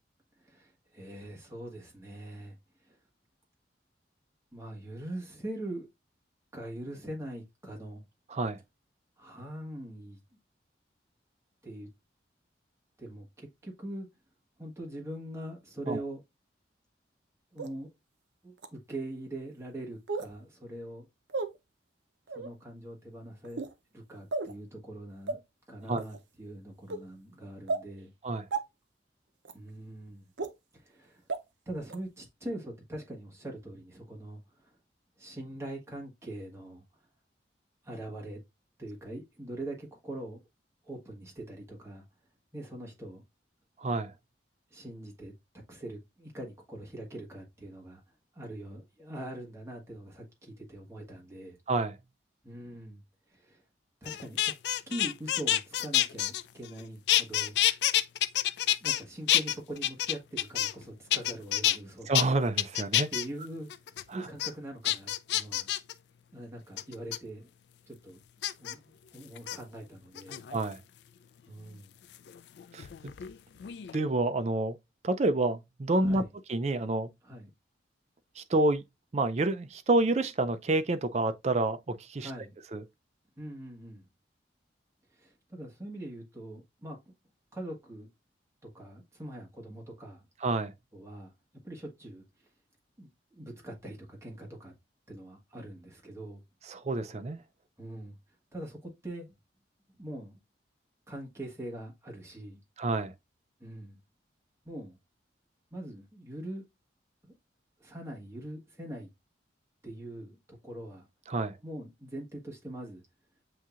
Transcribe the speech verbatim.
ええ、そうですね。まあ、許せるか許せないかのはい。範囲って言っても、結局ほんと自分がそれあ。をうん、受け入れられるか、それをその感情を手放せるかっていうところなかはい。なっていうところなんがあるんで。はい。うーん。ただそういうちっちゃい嘘って確かにおっしゃる通りに、そこの信頼関係の表れというか、いどれだけ心をオープンにしてたりとか、で、その人をはい。信じて託せる、いかに心開けるかっていうのがあるよあるんだなっていうのがさっき聞いてて思えたんで。はい。うーん。確かにおっきい嘘をつかなきゃいけないほど、なんか真剣にそこに向き合ってるからこそつかざるを得ない嘘っそうなんですよね。ていういう感覚なのかなっていうのは、あ、なんか言われてちょっと、うん、おも考えたので。はい。うん。では、あの、例えば、どんなはい。時に、あのはい。人をいまあ、ゆる人を許したの経験とかあったらお聞きしはい。たいです。うんうんうん。ただそういう意味で言うと、まあ、家族とか妻や子供とかはい。とは、やっぱりしょっちゅう、ぶつかったりとか喧嘩とかってのはあるんですけど。そうですよね。うん。ただそこって、もう関係性があるし。はい。うん。もう、まず許さない、許せないっていうところは、はい。もう前提としてまず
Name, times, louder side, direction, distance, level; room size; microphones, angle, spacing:
voice 1, 0.4-2.6 2.9-3.0 4.5-5.9 6.5-8.0 9.2-10.2 11.6-11.9 13.0-14.1 14.6-16.2 17.5-17.9 18.4-21.1 22.3-23.6 23.9-25.4 25.7-28.1 29.5-30.2 30.7-31.2 31.6-34.7 35.2-36.8 37.8-38.4 38.8-40.4 40.8-42.0 42.5-43.2 44.7-45.3 45.7-48.0 48.3-51.6 52.4-53.0 53.3-53.6 54.0-54.5 54.9-57.6 58.8-62.1 63.1-63.7 64.1-65.7 66.3-67.5 67.9-68.2 68.6-70.4 71.5-71.9 76.0-76.3 77.2-77.5 82.2-82.5 83.4-84.1 85.1-87.1 87.5-88.1 88.6-90.3 90.9-91.3 91.6-92.3 93.0-94.7 95.1-96.4 97.8-98.2 98.5-99.3 100.0-100.4 101.1-102.6 103.6-104.0 104.6-105.0 105.7-106.7 107.2-107.3 107.8-109.1 109.8-111.1 111.6-113.0, right 1 dB, 15° right, 1.5 m, -42 dB
pop mouth sounds, 17.6-17.7 18.6-18.7 20.1-20.3 21.3-21.5 22.3-22.5 23.4-23.7 24.3-24.5 25.3-25.4 26.0-26.2 26.9-27.0 27.7-27.8 28.5-28.6 29.4-29.5 30.4-30.5 31.3-31.4 31.9-32.0, right 3 dB, 80° right, 0.6 m, -33 dB
sound 1, 54.1-56.8 57.1-59.0 59.3-60.8 61.1-61.8 62.1-62.2 62.6-63.3 63.7-64.0 64.4-64.5 64.8-65.9 66.8-67.2 68.4-68.7 69.4-69.6 70.2-70.7 72.1-73.3 73.6-74.0, left 13 dB, 70° left, 0.3 m, -28 dB
voice 2, 62.1-63.1 64.1-64.2 70.5-70.8 72.7-72.9 73.9-74.7 75.0-76.2 76.5-77.1 78.4-78.8 79.1-82.3 82.7-82.8 90.4-90.7 96.7-97.4 102.8-103.1 111.3-111.5, right 2 dB, 35° right, 0.4 m, -28 dB
7.5 x 2.8 x 2.4 m
head